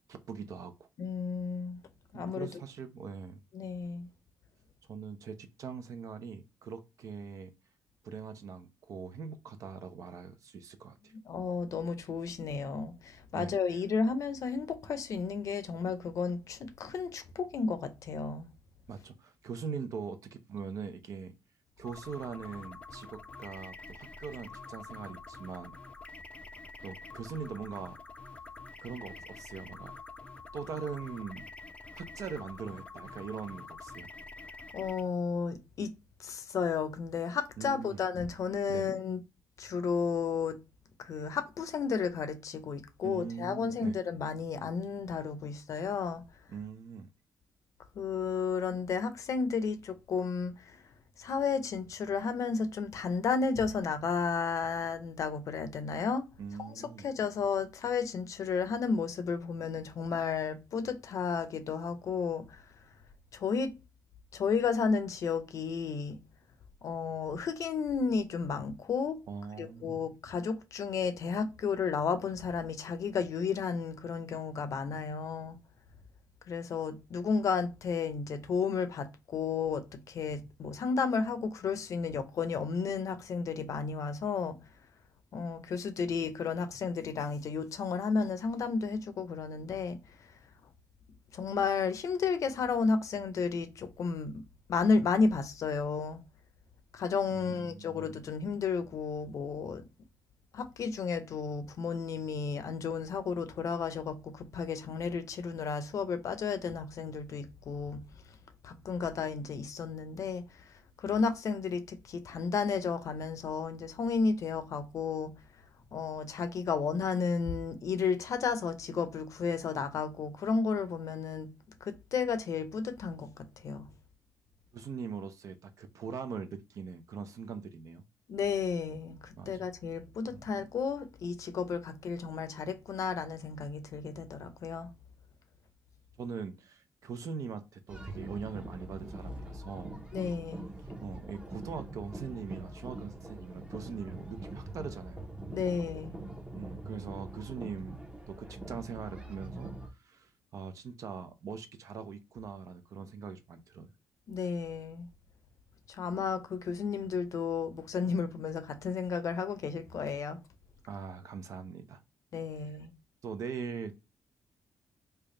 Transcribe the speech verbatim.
바쁘기도 하고. 음. 음 그래서 아무래도 사실 뭐 예. 네. 저는 제 직장 생활이 그렇게 불행하진 않고 행복하다라고 말할 수 있을 것 같아요. 어, 너무 좋으시네요. 네. 맞아요. 일을 하면서 행복할 수 있는 게 정말 그건 추- 큰 축복인 것 같아요. 맞죠. 교수님도 어떻게 보면은 이게 교수라는 직업과 또 학교라는 직장 생활이 있지만 또 교수님도 뭔가 그런 거 없, 없어요. 뭔가 또 다른 학자를 만들어냈다. 약간 이런 거 없어요. 어, 있어요. 근데 음, 음, 학자보다는 음. 네. 저는 주로 그 학부생들을 가르치고 있고, 음, 네. 대학원생들은 많이 안 다루고 있어요. 음, 그런데 학생들이 조금 사회 진출을 하면서 좀 단단해져서 나간다고 그래야 되나요? 음, 성숙해져서 사회 진출을 하는 모습을 보면은 정말 뿌듯하기도 하고, 저희, 저희가 사는 지역이, 어, 흑인이 좀 많고, 어, 그리고 가족 중에 대학교를 나와본 사람이 자기가 유일한 그런 경우가 많아요. 그래서 누군가한테 이제 도움을 받고 어떻게 뭐 상담을 하고 그럴 수 있는 여건이 없는 학생들이 많이 와서 어, 교수들이 그런 학생들이랑 이제 요청을 하면은 상담도 해주고 그러는데 정말 힘들게 살아온 학생들이 조금 많을, 많이 봤어요. 음, 가정적으로도 좀 힘들고 뭐 학기 중에도 부모님이 안 좋은 사고로 돌아가셔갖고 급하게 장례를 치르느라 수업을 빠져야 되는 학생들도 있고 가끔가다 이제 있었는데 그런 학생들이 특히 단단해져 가면서 이제 성인이 되어 가고 어, 자기가 원하는 일을 찾아서 직업을 구해서 나가고 그런 거를 보면은 그때가 제일 뿌듯한 것 같아요. 교수님으로서의 딱 그 보람을 느끼는 그런 순간들이네요. 네, 맞아. 그때가 제일 음, 뿌듯하고 이 직업을 갖기를 정말 잘했구나라는 생각이 들게 되더라고요. 저는 교수님한테 또 되게 영향을 많이 받은 사람이라서 네, 어, 이 고등학교 선생님이랑 중학교 선생님이랑 교수님이랑 느낌이 확 다르잖아요. 네, 음, 그래서 교수님 또 그 직장 생활을 보면서 아 진짜 멋있게 잘하고 있구나라는 그런 생각이 좀 많이 들어요. 네. 저 아마 그 교수님들도 목사님을 보면서 같은 생각을 하고 계실 거예요. 아 감사합니다. 네. 또 내일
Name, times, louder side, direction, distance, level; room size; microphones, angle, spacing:
voice 1, 0.1-0.9 2.1-3.4 4.9-7.5 8.0-11.1 13.3-13.8 18.9-21.3 21.8-25.8 26.8-28.0 28.8-29.9 30.5-31.5 31.9-34.1 37.6-38.0 38.7-38.9 43.0-44.0 46.5-47.1 56.4-57.1 69.3-70.0 97.3-98.0 124.7-128.0 129.3-129.5 130.3-130.5 136.2-140.0 141.0-145.3 146.5-148.0 148.3-153.9 160.8-162.0 162.6-162.7 163.2-164.0, right 6 dB, 65° right, 0.6 m, -42 dB
voice 2, 1.0-1.8 2.1-2.5 3.5-4.1 11.3-18.5 34.7-35.9 36.2-39.2 39.6-40.6 41.0-46.2 48.0-50.8 51.2-56.2 56.6-62.6 63.3-63.7 64.3-66.2 66.8-69.2 69.6-75.6 76.5-84.6 85.3-90.0 91.3-96.2 96.9-99.8 100.5-108.0 108.6-110.7 111.0-115.3 115.9-121.5 121.8-123.9 128.3-134.9 140.1-140.7 145.5-146.2 154.3-155.1 156.0-160.4 162.3-162.9, left 5 dB, 65° left, 0.6 m, -33 dB
sound 1, 21.8-35.0, left 3 dB, 20° left, 0.4 m, -47 dB
sound 2, 137.9-149.9, right 1 dB, 15° right, 0.7 m, -43 dB
3.3 x 2.2 x 3.7 m
cardioid pair, 100°, 6 cm